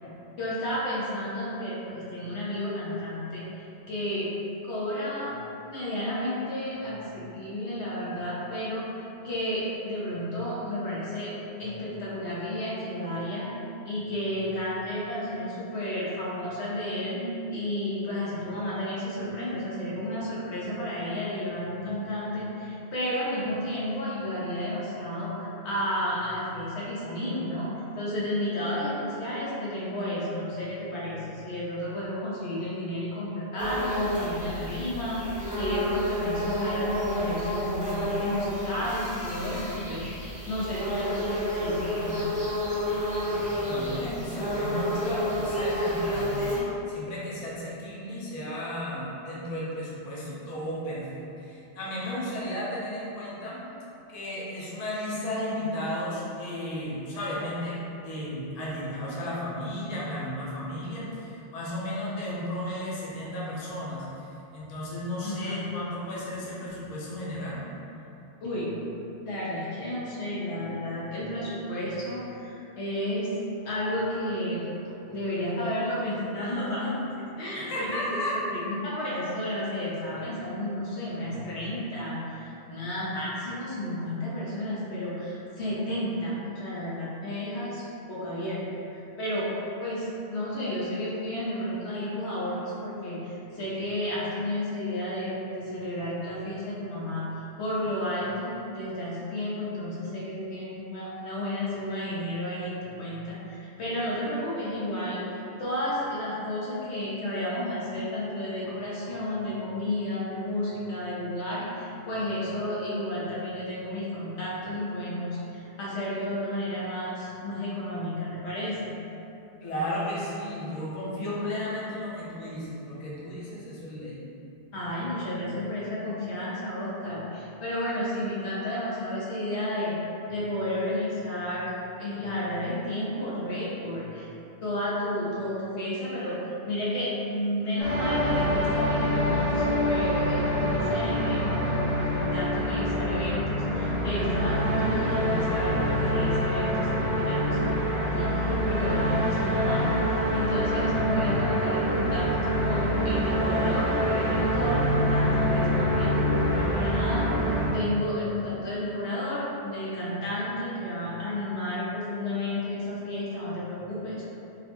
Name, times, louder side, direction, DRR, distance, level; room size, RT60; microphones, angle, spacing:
voice 1, 0.4-4.3 4.6-5.4 5.7-11.3 11.6-13.5 13.8-40.1 40.5-42.4 43.3-43.6 65.2-65.6 68.4-68.8 69.2-73.3 73.6-74.7 75.1-88.6 88.9-89.5 89.8-97.3 97.6-105.2 105.6-118.9 124.7-130.0 130.3-131.7 132.0-134.3 134.6-164.2, left 1 dB, 85° left, -7 dB, 1.1 m, -32 dB
sound 1, 33.6-46.6, equal, 10° right, 0.4 m, -30 dB
voice 2, 43.6-46.6 46.9-51.1 51.4-53.6 54.1-64.3 64.5-67.6 77.5-78.4 119.6-124.2, left 1 dB, 45° left, -7 dB, 0.6 m, -34 dB
sound 2, 137.8-157.7, equal, 35° right, 1.1 m, -26 dB
3.8 x 2.1 x 2.9 m, 2.9 s
omnidirectional pair, 1.1 m